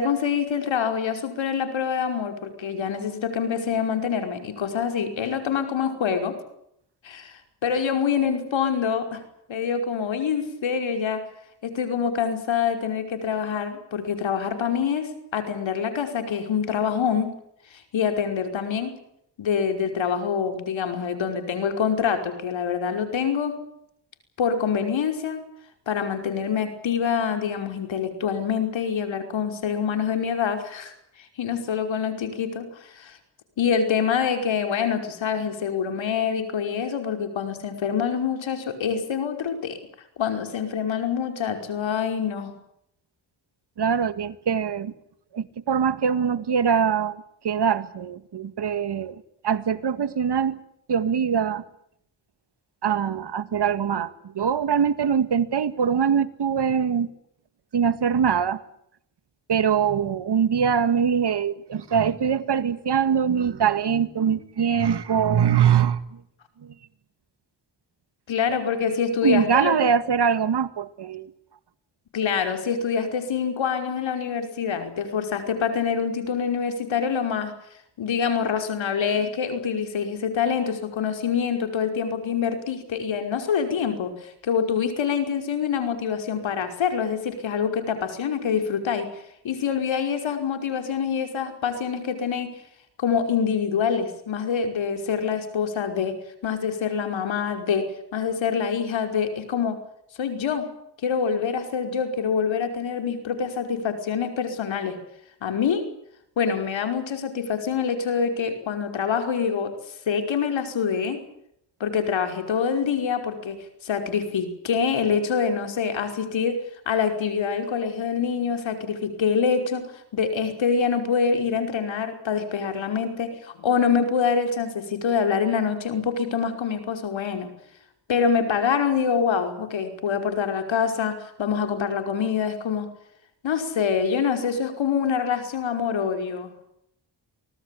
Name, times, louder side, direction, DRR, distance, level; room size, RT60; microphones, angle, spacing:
voice 1, 0.0-6.4 7.0-9.2 9.5-11.3 11.6-17.4 17.7-18.9 19.4-23.6 24.4-25.4 25.9-30.9 31.4-33.2 33.6-39.8 40.2-42.6 68.3-69.7 72.1-77.5 78.0-89.1 89.4-92.5 93.0-99.8 100.2-100.7 101.0-105.0 105.4-105.8 106.4-109.7 110.1-111.2 111.8-116.6 116.9-119.9 120.1-127.5 128.1-132.9 133.4-136.5, left 7 dB, 75° left, 6 dB, 5.4 m, -25 dB
voice 2, 43.8-44.9 45.3-50.6 50.9-51.6 52.8-57.1 57.7-58.6 59.5-66.2 66.6-66.7 69.2-71.3, right 7 dB, 60° right, 13 dB, 1.9 m, -23 dB
25.5 x 19.0 x 8.6 m, 0.72 s
supercardioid pair, 55°, 46 cm